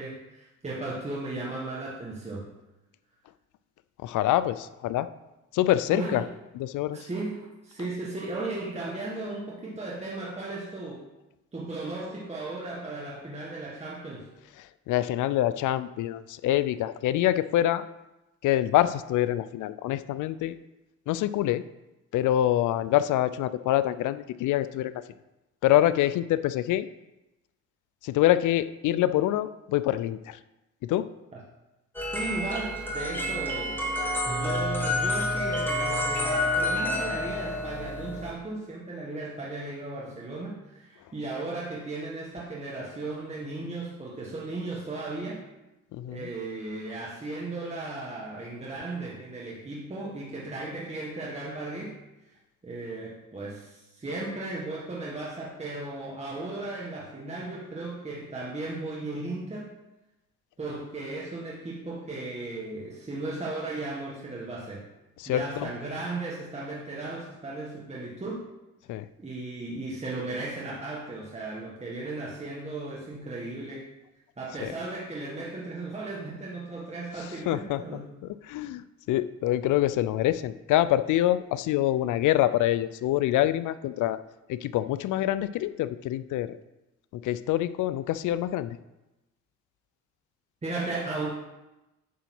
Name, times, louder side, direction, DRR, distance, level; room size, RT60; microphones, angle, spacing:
voice 1, 0.0-2.5 5.9-6.3 6.9-11.1 11.5-14.3 31.3-31.4 32.1-45.5 46.1-52.0 52.6-59.7 60.6-64.9 65.3-68.5 69.2-73.9 74.4-78.1 90.6-91.3, right 2 dB, 20° right, -4 dB, 1.5 m, -36 dB
voice 2, 4.0-5.1 5.5-6.2 6.6-7.0 14.9-17.8 18.4-20.6 21.1-21.6 22.1-25.0 25.6-26.9 28.0-30.4 30.8-31.1 45.9-46.3 65.2-65.7 68.9-69.0 74.6-74.7 77.5-77.8 78.2-84.2 84.5-86.6 87.1-88.8, left 13 dB, 80° left, 14 dB, 0.5 m, -25 dB
sound 1, 32.0-38.3, left 1 dB, 5° left, 1.9 m, -29 dB
9.5 x 4.0 x 6.0 m, 0.99 s
cardioid pair, 90°, 30 cm